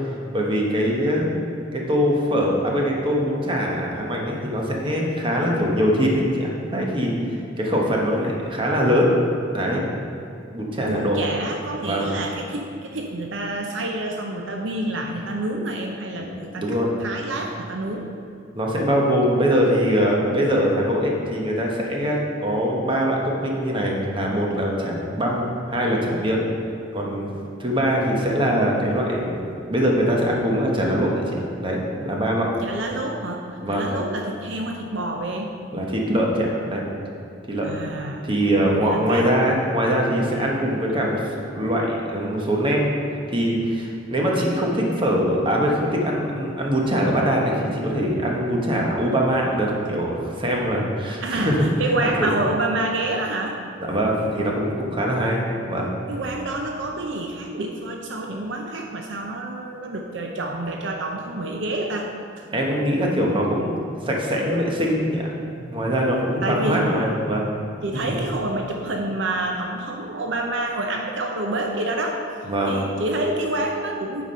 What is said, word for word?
Bởi vì cái cái tô phở à bên cái tô bún chả Hà Mạnh ấy thì nó sẽ khá là kiểu nhiều thịt ấy chị ạ. Đấy thì cái khẩu phần nó lại khá là lớn. Đấy, bún chả Hà Bún Nội. chả có nghĩa Vâng, là cái thịt cái thịt người ta xay ra xong người ta viên lại người ta nướng hả em, hay là người ta đúng kiểu rồi. thái lát người ta nướng? Nó sẽ bao gồm bây giờ thì ờ, bây giờ ở Hà Nội ấy, thì người ta sẽ có ba loại topping như này, là một là chả băm, hai là chả miệng, còn thứ ba thì sẽ là cái loại bây giờ người ta sẽ ăn cùng là chả lá lốt đấy chị. Đấy là ba loại. Chả lá lốt hả? Chả lá lốt Vâng, là thịt heo hay thịt bò vậy em? là thịt lợn chị ạ. Đấy, thịt lợn. À, Thì ờ, ngoài là ngoài ra ngoài ra thì sẽ ăn cùng với cả một loại ờ, một số nem. Thì nếu mà chị không thích phở à mà không thích ăn ăn bún chả ở Bát Đàn này thì chị có thể ăn bún chả Obama cũng được, kiểu xem là cái quán mà hồi Obama ghé đó hả? dạ vâng thì nó cũng, cũng khá là hay. Vâng. Cái quán đó nó có cái gì khác biệt so so với những quán khác mà sao nó nó được ờ, chọn để cho tổng thống Mỹ ghé ta? Em cũng nghĩ là kiểu nó cũng sạch sẽ vệ sinh nhỉ. Ngoài ra nó cũng Tại tạp mát vì mà. Vâng. chị thấy cái hồi mà mày chụp hình mà tổng thống Obama ngồi ăn với cái ông đầu bếp gì đó đó, thì vâng chị thấy cái quán nó cũng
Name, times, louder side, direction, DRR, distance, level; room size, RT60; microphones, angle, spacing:
voice 1, 0.3-1.3 1.7-9.1 9.5-9.9 10.5-11.2 11.7-12.1 16.6-16.9 18.5-26.5 26.9-32.5 33.6-33.9 35.7-36.8 37.5-37.7 38.2-41.2 41.5-42.9 43.3-51.6 52.0-52.3 53.9-55.9 62.5-63.8 64.0-65.3 65.6-67.5 72.4-72.7, equal, 25° right, -1 dB, 1.2 m, -22 dB
voice 2, 10.8-18.1 32.6-35.5 37.6-38.3 38.6-39.3 51.2-53.6 55.2-55.3 56.1-62.4 66.4-66.8 67.8-72.2 72.7-74.2, right 2 dB, 65° right, 2 dB, 0.7 m, -28 dB
9.0 x 4.8 x 5.5 m, 2.6 s
head